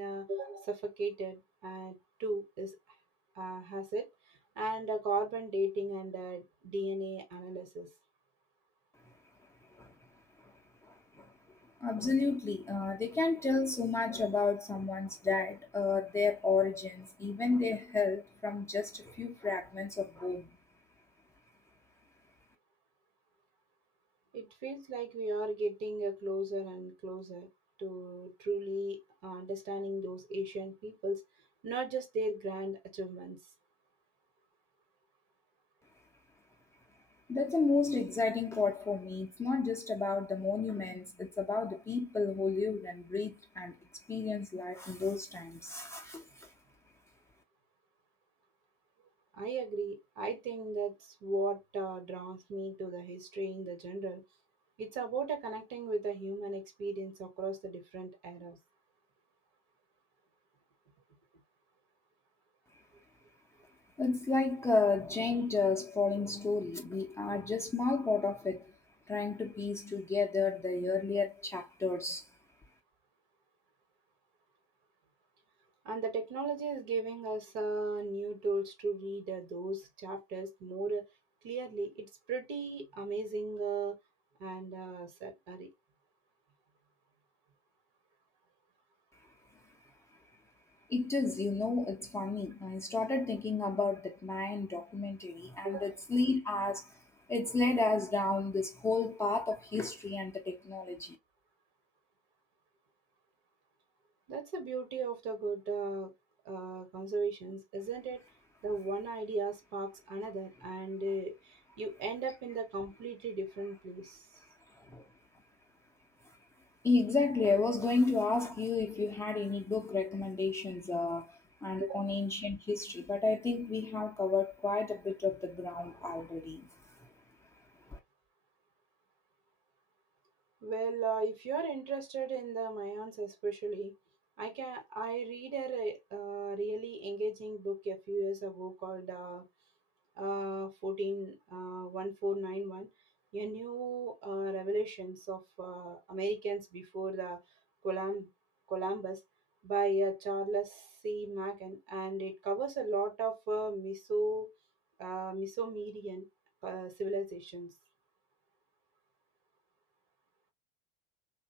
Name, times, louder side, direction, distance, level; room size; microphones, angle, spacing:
voice 1, 0.0-2.7 3.3-4.1 4.6-7.9 24.3-27.5 27.8-31.2 31.6-33.4 49.3-54.2 54.8-58.6 75.8-81.1 81.4-83.9 84.4-85.7 95.6-95.9 104.3-106.1 106.4-108.2 108.6-114.2 121.8-122.0 130.6-133.9 134.4-139.4 140.2-142.9 143.3-147.4 147.8-148.3 148.7-149.2 149.6-154.5 155.0-156.3 156.6-157.7, right 2 dB, 60° right, 1.1 m, -36 dB
voice 2, 10.8-11.3 11.8-20.5 37.3-43.8 44.1-46.5 64.0-68.7 69.1-72.2 90.9-96.9 97.3-101.2 114.8-115.0 116.8-126.7 127.9-128.0, left 4 dB, 10° left, 0.5 m, -32 dB
2.7 x 2.2 x 2.7 m
hypercardioid pair, 85°, 30 cm